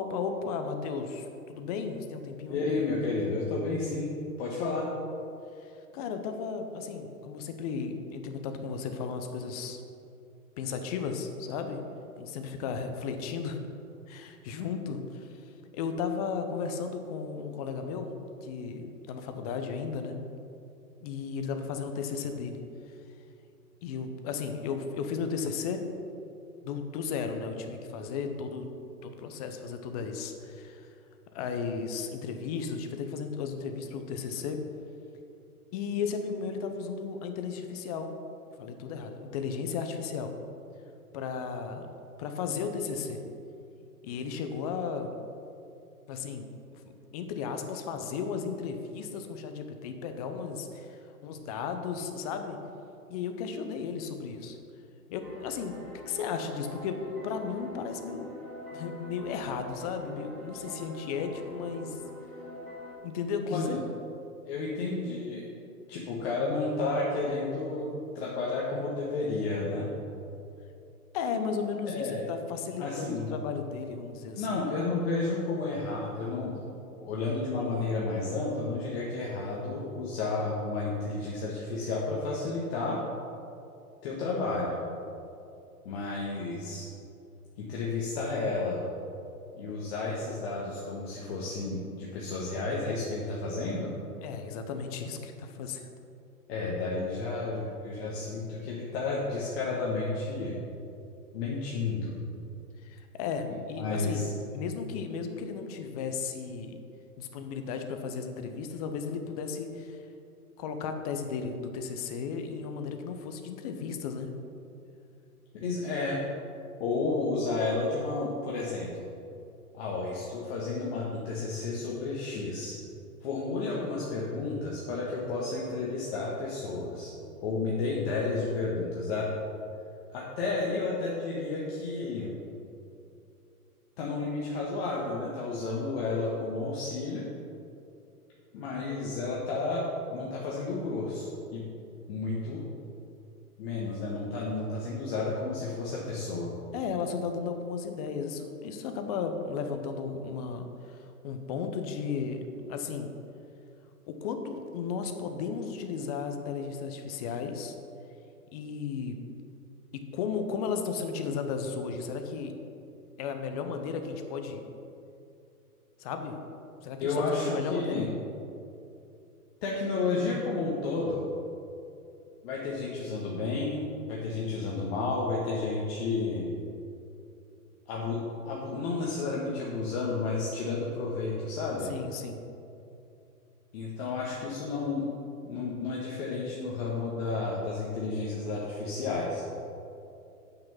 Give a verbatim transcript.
Opa, opa, Matheus, tudo bem? Você tem um tempinho E aí? aí, meu querido? Eu tô bem, sim. Pode falar. Cara, eu tava, assim, como eu sempre entro em contato com você pra falar umas coisas pensativas, sabe? A gente sempre fica refletindo junto. Eu tava conversando com um colega meu, que tá na faculdade ainda, né? E ele tava fazendo o T C C dele. E eu, assim, eu, eu fiz meu T C C do, do zero, né? Eu tive que fazer todo, todo o processo, fazer todas as, as entrevistas, eu tive até que fazer as entrevistas pro T C C. E esse amigo meu, ele estava usando a inteligência artificial, falei tudo errado, inteligência artificial, para para fazer o T C C. E ele chegou a, assim, entre aspas, fazer umas entrevistas com o ChatGPT e pegar umas, uns dados, sabe? E aí eu questionei ele sobre isso. Eu, assim, o que, que você acha disso? Porque para mim parece meio, meio errado, sabe? Meio, não sei se é antiético, mas entendeu o que dizer? Olha, eu entendi. Tipo, o cara não tá querendo trabalhar como deveria, né? É, mais ou menos isso. Ele tá facilitando o Assim, trabalho dele, vamos dizer não, eu assim. não vejo como errado. Eu não, olhando de uma maneira mais ampla, eu não diria que é errado usar uma inteligência artificial para facilitar teu trabalho. Mas entrevistar ela e usar esses dados como se fossem de pessoas reais, é isso que ele está fazendo? É exatamente isso que ele tá fazendo. É, daí já, eu já sinto que ele está descaradamente mentindo. É, e assim, Mas, mesmo que, mesmo que ele não tivesse disponibilidade para fazer as entrevistas, talvez ele pudesse colocar a tese dele do T C C em uma maneira que não fosse de entrevistas, né? eles- é, ou usar ela de uma, por exemplo, ah, ó, estou fazendo uma, um T C C sobre X. Formule algumas perguntas para que eu possa entrevistar pessoas, ou me dê ideias de perguntas. A- Até aí eu até diria que está num limite razoável, né? Tá usando ela como auxílio, mas ela tá, não está fazendo grosso e muito menos, né? Não está não tá sendo usada como se fosse a pessoa. É, ela só está dando algumas ideias. Isso, isso acaba levantando uma, um ponto de, assim, o quanto nós podemos utilizar as inteligências artificiais e, e como, como elas estão sendo utilizadas hoje. Será que é a melhor maneira que a gente pode, sabe? Será que isso Eu é a acho melhor maneira? que tecnologia como um todo vai ter gente usando bem, vai ter gente usando mal, vai ter gente abu- abu- não necessariamente abusando, mas tirando proveito, sabe? Sim, sim. Então acho que isso não, não, não é diferente no ramo da- das inteligências artificiais.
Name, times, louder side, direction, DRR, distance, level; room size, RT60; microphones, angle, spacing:
voice 1, 0.0-2.7 5.6-9.8 10.6-11.8 12.2-13.6 14.1-15.3 15.7-18.2 18.4-20.2 21.0-22.6 23.8-25.8 26.6-28.7 29.0-30.9 31.3-34.6 35.7-38.1 38.6-40.3 41.1-41.9 42.2-43.2 44.0-45.1 46.1-46.5 46.9-52.6 53.1-54.6 55.1-55.8 56.1-58.3 58.7-62.0 63.0-63.8 71.1-74.6 94.2-95.9 102.8-106.8 107.2-110.0 110.6-114.3 146.7-153.1 154.1-157.7 158.5-159.2 159.9-162.5 163.2-164.6 166.0-166.4 166.8-168.1 181.9-182.4, left 5 dB, 25° left, 6 dB, 0.6 m, -34 dB
voice 2, 2.5-4.1 4.4-4.8 63.5-63.8 64.5-65.4 65.9-69.9 71.8-72.2 72.8-73.3 74.4-76.6 77.0-83.0 84.0-84.8 85.8-86.9 87.6-88.8 89.5-93.9 96.5-100.6 101.3-102.2 103.5-104.3 115.5-116.2 116.8-118.9 119.7-122.8 123.2-127.1 127.4-129.3 130.1-132.3 134.0-137.2 138.5-141.7 142.1-142.6 143.6-146.5 167.0-168.1 169.6-171.2 172.4-173.8 174.1-176.5 177.9-178.2 178.4-181.9 183.7-185.1 185.4-189.4, left 3 dB, 40° left, -5 dB, 1.5 m, -31 dB
sound 1, 55.2-62.9, left 1 dB, ahead, 2.4 m, -45 dB
8.7 x 6.1 x 5.6 m, 2.6 s
hypercardioid pair, 135°, 46 cm